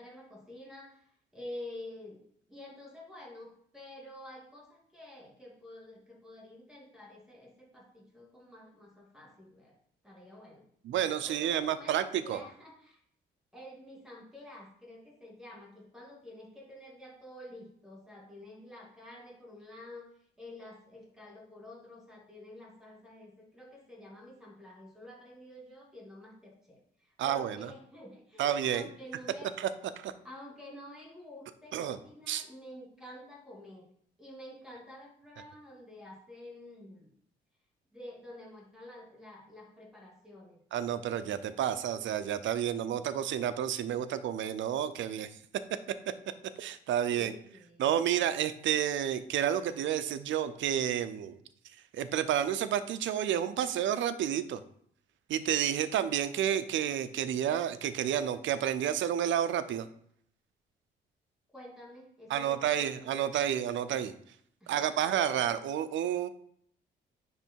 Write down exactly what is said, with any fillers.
en la cocina. eh, y entonces, bueno, pero hay cosas que, que, pod- que podría intentar ese, ese pasticho con ma- masa fácil, ¿ver? Estaría bueno. Bueno, sí, es O más el, práctico. el mise en place, creo que se llama, que es cuando tienes que tener ya todo listo, o sea, tienes la carne por un lado, el, las- el caldo por otro, o sea, tienes las salsas, ese creo que se llama mise en place, eso lo he aprendido yo viendo MasterChef, Ah, bueno, porque está bien. aunque no me, aunque no me guste cocinar, me encanta comer y me encanta ver programas donde hacen, de, donde muestran la- la- las preparaciones. Ah, no, pero ya te pasa, o sea, ya está bien. No me gusta cocinar, pero sí me gusta comer. No, qué bien. Está bien. Sí. No, mira, este, que era lo que te iba a decir yo, que eh, preparando ese pasticho, oye, es un paseo rapidito. Y te dije también que, que quería, que quería, no, que aprendí a hacer un helado rápido. Cuéntame, ese no lo Anota ahí, conozco. anota ahí, anota ahí. Haga, vas a agarrar un, un-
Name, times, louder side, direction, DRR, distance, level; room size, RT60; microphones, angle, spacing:
voice 1, 0.0-2.2 2.5-9.8 10.0-10.7 11.2-13.0 13.5-20.1 20.4-29.5 30.2-33.9 34.2-37.1 37.9-40.6 47.1-47.8 61.5-63.1 64.6-65.2, left 1 dB, ahead, -2 dB, 2.8 m, -49 dB
voice 2, 10.8-12.4 27.2-27.7 28.4-28.9 29.6-29.7 30.0-30.1 31.7-32.0 32.3-32.5 40.7-45.4 46.6-47.3 47.8-51.4 51.9-54.6 55.3-59.9 62.3-64.1 64.7-66.3, right 10 dB, 75° right, 13 dB, 0.6 m, -30 dB
9.9 x 3.4 x 4.6 m, 0.67 s
cardioid pair, 90°, 20 cm